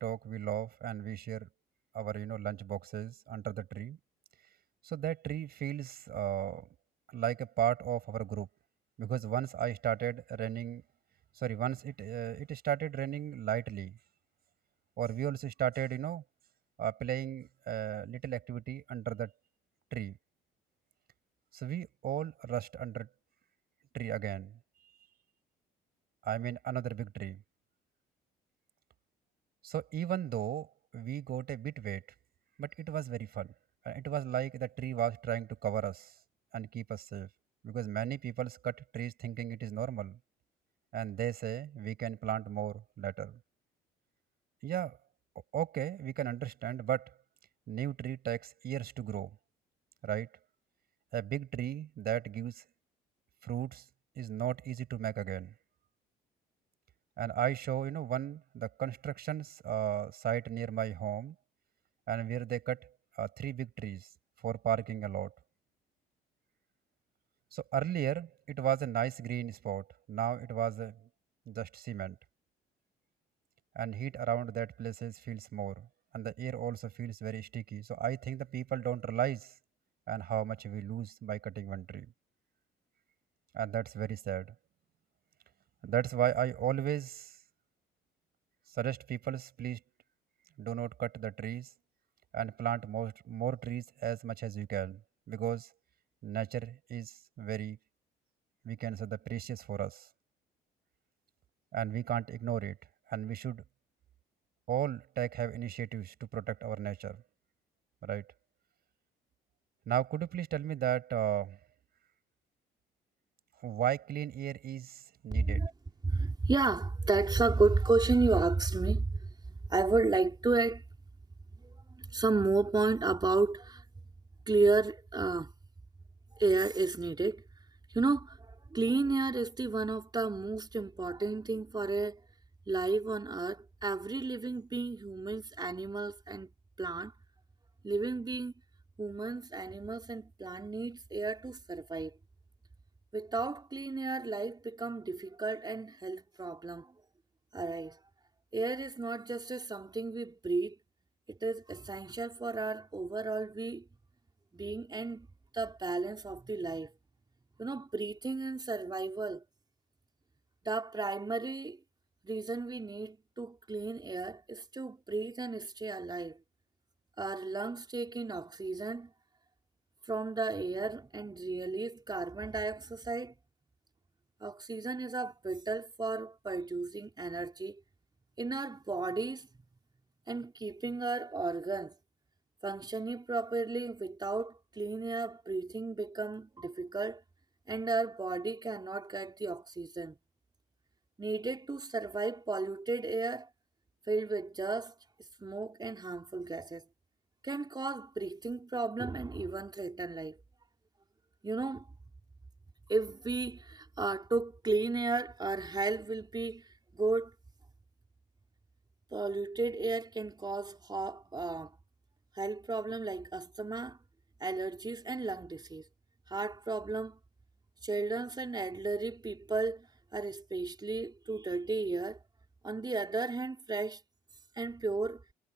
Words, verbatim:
talk, we laugh, and we share our you know lunch boxes under the tree. So that tree feels uh, like a part of our group, because once I started running, sorry, once it uh, it started running lightly, or we also started you know uh, playing a little activity under the tree. So we all rushed under tree again. I mean another big tree. So even though we got a bit wet, but it was very fun. Uh, It was like the tree was trying to cover us and keep us safe, because many people cut trees thinking it is normal, and they say we can plant more later. Yeah, o- okay, we can understand, but new tree takes years to grow, right? A big tree that gives fruits is not easy to make again. And I show you know one the constructions uh, site near my home, and where they cut uh, three big trees for parking a lot. So earlier it was a nice green spot, now it was uh, just cement, and heat around that places feels more, and the air also feels very sticky. So I think the people don't realize and how much we lose by cutting one tree, and that's very sad. That's why I always suggest people, please do not cut the trees and plant more, more trees as much as you can, because nature is very, we can say, the precious for us, and we can't ignore it, and we should all take have initiatives to protect our nature, right? Now could you please tell me that uh, why clean air is needed? Yeah, that's a good question you asked me. I would like to add some more point about clear uh, air is needed. You know, clean air is the one of the most important thing for a life on earth. Every living being, humans, animals, and plant, living being, humans, animals, and plant needs air to survive. Without clean air, life becomes difficult and health problem arise. Air is not just a something we breathe; it is essential for our overall we being and the balance of the life. You know, breathing and survival. The primary reason we need to clean air is to breathe and stay alive. Our lungs take in oxygen from the air and release carbon dioxide. Oxygen is a vital for producing energy in our bodies and keeping our organs functioning properly. Without clean air, breathing becomes difficult and our body cannot get the oxygen needed to survive. Polluted air filled with dust, smoke, and harmful gases can cause breathing problem and even threaten life. You know, if we uh, took clean air, our health will be good. Polluted air can cause ho- uh, health problem like asthma, allergies, and lung disease, heart problem. Children and elderly people are especially to dirty air. On the other hand, fresh and pure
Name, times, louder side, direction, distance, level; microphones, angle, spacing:
voice 1, 0.0-1.5 1.9-4.0 4.8-6.7 7.1-8.5 9.0-10.8 11.4-14.0 15.0-16.2 16.8-19.3 19.9-20.2 21.5-23.1 23.9-24.6 26.2-27.4 29.6-30.7 30.9-32.0 32.6-33.5 33.9-36.1 36.5-37.3 37.6-40.2 40.9-43.4 44.6-45.0 45.5-47.1 47.7-49.3 50.0-50.3 51.1-52.6 53.4-53.8 54.2-55.5 57.2-61.4 62.1-62.9 63.2-64.1 64.4-65.3 67.5-71.1 71.5-72.2 73.8-75.9 76.1-79.5 80.1-82.1 83.5-84.5 85.8-87.3 88.8-89.8 90.6-91.7 92.3-95.0 95.3-95.7 96.2-97.8 98.6-100.1 101.7-102.8 103.1-103.6 104.7-107.2 108.0-108.3 109.9-111.6 113.6-115.7, right 11 dB, 65° right, 7.1 m, -35 dB
voice 2, 115.3-115.7 116.0-120.8 121.6-123.8 124.5-125.5 126.3-127.4 127.9-132.2 132.7-136.5 136.8-137.1 137.8-138.5 139.0-142.2 143.1-146.9 147.5-148.0 148.5-150.7 151.3-153.8 154.5-155.3 155.5-156.9 157.6-159.4 160.6-161.8 162.2-166.4 167.2-169.1 170.0-173.3 174.4-177.8 178.4-179.5 180.3-181.9 182.6-187.2 187.7-190.1 191.2-193.5 194.1-194.9 195.4-196.8 197.4-200.4 201.4-201.9 202.9-207.3 209.1-211.7 212.3-214.0 214.4-215.9 216.3-217.2 217.8-219.9 220.1-222.2 222.6-224.0 224.6-225.2, right 3 dB, 25° right, 4.3 m, -33 dB
supercardioid pair, 65°, 17 cm